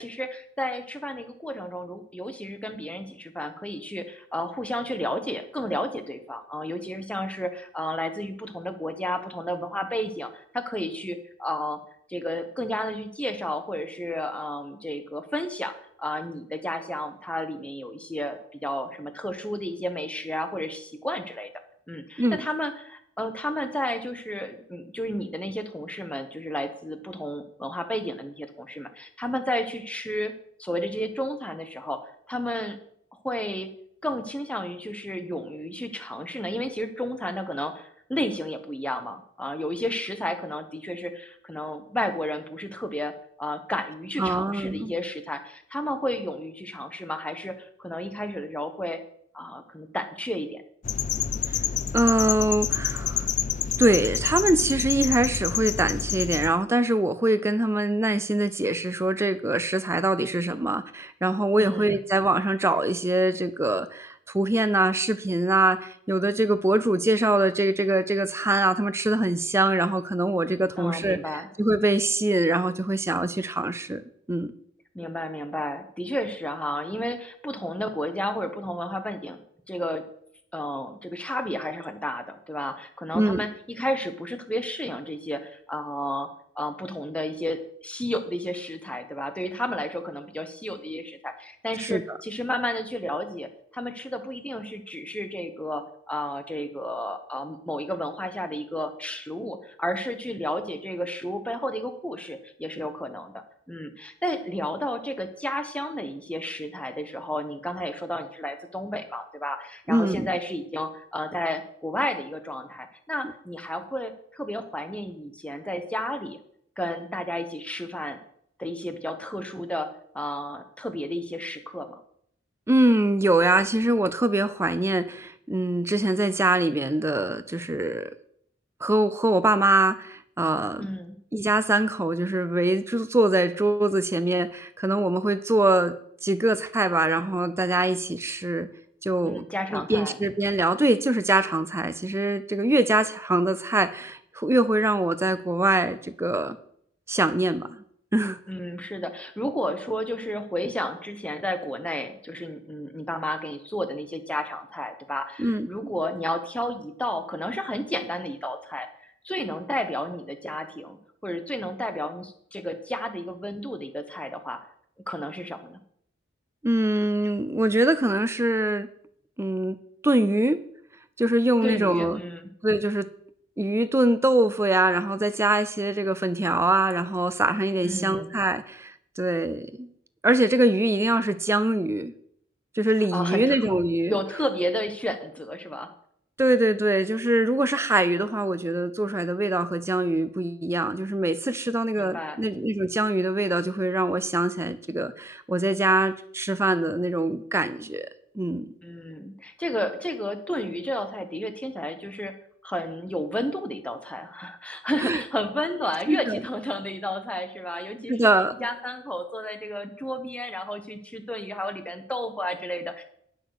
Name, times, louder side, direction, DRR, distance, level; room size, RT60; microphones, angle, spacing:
voice 1, 0.0-11.8 12.1-21.5 21.9-30.3 30.6-32.8 33.2-33.7 34.0-49.0 49.3-50.6 61.6-62.0 70.8-71.5 74.9-79.4 79.7-80.0 80.5-86.3 86.5-116.4 116.8-118.2 118.6-122.0 130.8-131.2 139.2-140.1 148.5-164.6 165.1-165.8 171.6-172.5 177.8-178.3 183.1-183.7 184.1-185.9 192.0-192.4 198.8-202.3 202.6-208.2 208.6-213.0, left 1 dB, 5° left, 7 dB, 1.0 m, -32 dB
voice 2, 44.2-44.9 51.9-53.3 53.8-74.0 74.3-74.5 83.1-83.4 91.8-92.2 109.9-110.3 122.7-128.1 128.8-130.9 131.3-136.0 136.2-138.7 139.0-139.4 139.7-146.6 147.1-147.7 148.1-148.4 155.4-155.9 166.6-168.9 169.4-169.8 170.0-170.6 171.2-172.2 172.6-173.1 173.6-179.9 180.2-182.1 182.7-184.1 186.4-198.1 198.3-198.7 205.0-205.2 206.1-206.4 208.1-208.5, right 1 dB, 15° right, 14 dB, 0.5 m, -23 dB
sound 1, 50.8-56.5, left 9 dB, 40° left, 0.4 m, -28 dB
9.8 x 6.4 x 6.4 m, 0.67 s
head